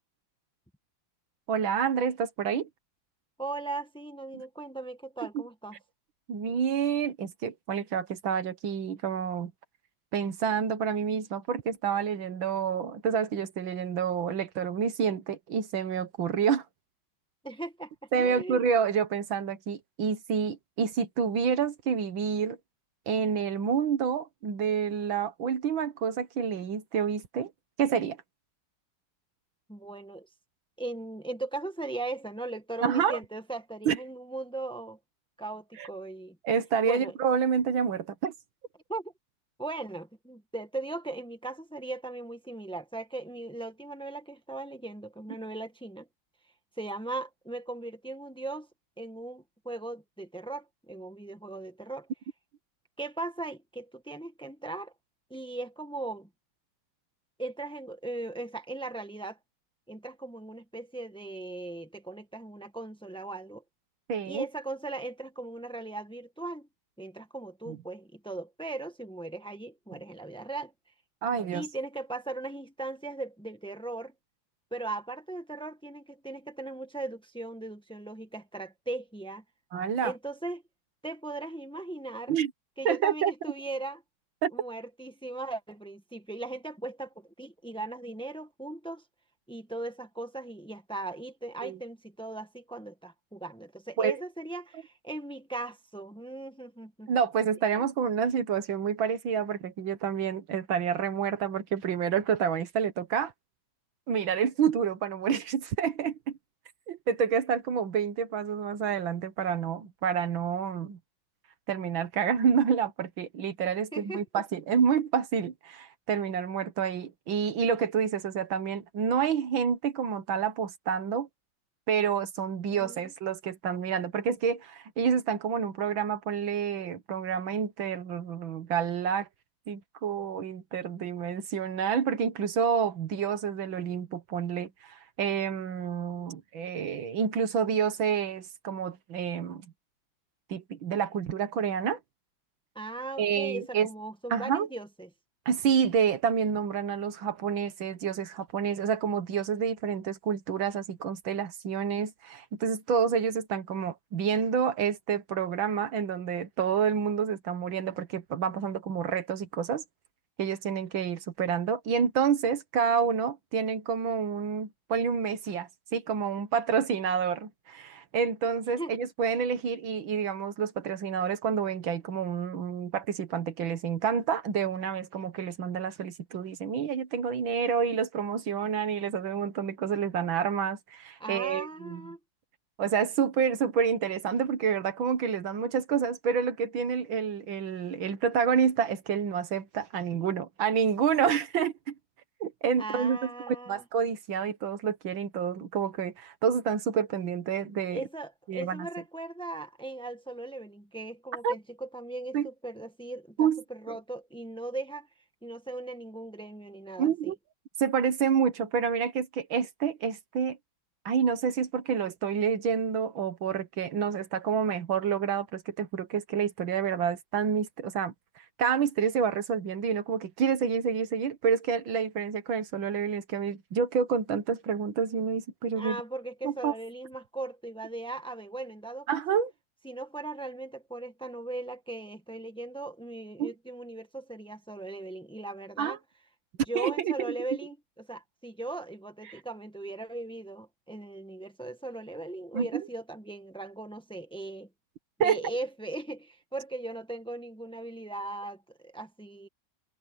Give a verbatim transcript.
Hola, André, ¿estás por ahí? Hola, sí, Nadine, cuéntame qué tal, ¿cómo estás? Bien, es que, bueno, creo que estaba yo aquí como pensando para mí misma porque estaba leyendo, tú sabes que yo estoy leyendo Lector Omnisciente y se me ocurrió, se me ocurrió yo pensando aquí, ¿y si, y si tuvieras que vivir en el mundo de la última cosa que leíste o viste, ¿qué sería? Bueno, s- en, en tu caso sería esa, ¿no? Lector Ajá. omnisciente, o sea, estarías en un mundo caótico y Estaría yo bueno, probablemente ya muerta, pues. bueno, te, te digo que en mi caso sería también muy similar. Sabes que mi- la última novela que estaba leyendo, que es una novela china, se llama Me convertí en un dios en un juego de terror, en un videojuego de terror. ¿Qué pasa ahí? Que tú tienes que entrar y es como entras en, eh, o sea, en la realidad, entras como en una especie de, te conectas en una consola o algo, y Sí. esa consola entras como en una realidad virtual, entras como tú, pues, y todo, pero si mueres allí, mueres en la vida real. Ay, Y Dios. tienes que pasar unas instancias de, de terror, pero aparte de terror, tienes que, tienes que tener mucha deducción, deducción lógica, estrategia. ¡Hala! Entonces, te podrás imaginar que yo también estuviera muertísima al principio y la gente apuesta por ti y ganas dinero juntos y todas esas cosas y, y hasta ítem- Sí. ítems y todo así cuando estás jugando. Entonces, Pues ese sería en mi caso. no, pues estaríamos con una situación muy parecida porque aquí yo también estaría remuerta porque primero al protagonista le toca mirar el futuro para no morirse. Le toca estar como veinte pasos más adelante para no, para no terminar cagándola porque literal es que es muy fácil, es muy fácil terminar muerto ahí. Y, y lo que tú dices, o sea, también no hay gente como tal apostando, pero son Mm, dioses los que están mirando, porque es que ellos están como en un programa, ponle programa intergaláctico, interdimensional, porque incluso dioses del Olimpo, ponle, em, eh, incluso dioses como em, típi- de la cultura coreana. ah, ok, o eh, sea, es, como son ajá, varios dioses. sí, de, también nombran a los japoneses, dioses japoneses, o sea, como dioses de diferentes culturas, así constelaciones. Entonces, todos ellos están como viendo este programa en donde todo el mundo se está muriendo porque p- van pasando como retos y cosas que ellos tienen que ir superando. Y entonces, cada uno tiene como un, ponle un mesías, ¿sí? Como un patrocinador. Entonces, ellos pueden elegir y, y, digamos, los patrocinadores cuando ven que hay como un, un participante que les encanta, de una vez como que les manda la solicitud, dicen, mira, yo tengo dinero y los promocionan y les hacen un montón de cosas, les dan armas. eh, Ah, o sea, es súper, súper interesante porque de verdad como que les dan muchas cosas, pero lo que tiene el, el, el, el protagonista es que él no acepta a ninguno, a ninguno. Entonces es como el más ah, codiciado y todos lo quieren, todos como que todos están súper pendientes de eso, qué eso van a me hacer. recuerda en, al Solo Leveling, que es como que el chico también es Sí, súper así, está súper justo. roto y no deja, y no se une a ningún gremio ni nada Ujú. así. Se parece mucho, pero mira que es que este, este, ay, no sé si es porque lo estoy leyendo o porque, no sé, está como mejor logrado, pero es que te juro que es que la historia de verdad es tan misteriosa, o sea, cada misterio se va resolviendo y uno como que quiere seguir, seguir, seguir, pero es que la diferencia con el solo level es que a mí yo quedo con tantas preguntas y uno dice, pero ¿verdad? Ah, porque es que No Solo pasa. Leveling es más corto y va de A a B. Bueno, en dado Ajá. caso, si no fuera realmente por esta novela que estoy leyendo, mi último universo sería Solo Leveling. Y la Ah. verdad, yo en Solo Leveling, o sea, si yo hipotéticamente hubiera vivido en el universo de Solo Leveling, hubiera Ujú. sido también rango, no sé, E, B, F, porque yo no tengo ninguna habilidad así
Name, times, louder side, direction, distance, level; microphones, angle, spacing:
voice 1, 1.5-2.7 6.3-9.5 10.1-16.6 18.1-22.6 23.1-27.5 27.8-28.2 32.8-33.2 33.9-34.0 35.8-35.9 36.4-38.3 64.1-64.5 67.7-67.8 71.2-71.6 79.7-80.1 82.3-82.5 82.9-83.3 84.4-84.5 91.6-91.8 94.0-94.2 97.1-103.3 104.1-106.4 106.9-111.0 111.7-121.3 121.9-129.3 129.7-139.6 140.5-142.0 143.2-143.9 144.3-144.7 145.5-159.8 160.4-182.0 182.8-191.9 192.4-198.0 198.5-198.9 201.4-201.6 202.3-202.5 203.4-204.0 207.0-207.4 207.8-210.6 211.1-226.0 226.4-226.7 229.1-229.5 233.4-233.5 235.8-236.0 236.8-237.4 242.5-242.8 245.2-245.4, right 7 dB, 80° right, 2.1 m, -28 dB
voice 2, 3.4-5.8 17.4-18.6 29.7-30.3 30.8-35.0 35.4-36.4 36.8-37.1 38.9-39.1 39.6-46.1 46.8-48.7 49.0-52.1 53.0-54.9 55.3-56.3 57.4-59.4 59.9-63.6 64.2-66.7 67.0-70.7 71.5-74.1 74.7-79.4 80.0-80.6 81.0-82.4 82.8-84.0 84.5-89.0 89.5-97.1 97.8-97.9 113.9-114.4 122.7-123.1 142.7-145.1 168.8-168.9 181.2-182.2 192.8-193.8 197.9-205.1 205.4-207.3 225.7-229.4 229.8-236.0 236.7-244.7 245.2-249.5, right 2 dB, 5° left, 1.3 m, -38 dB
omnidirectional pair, 2.1 m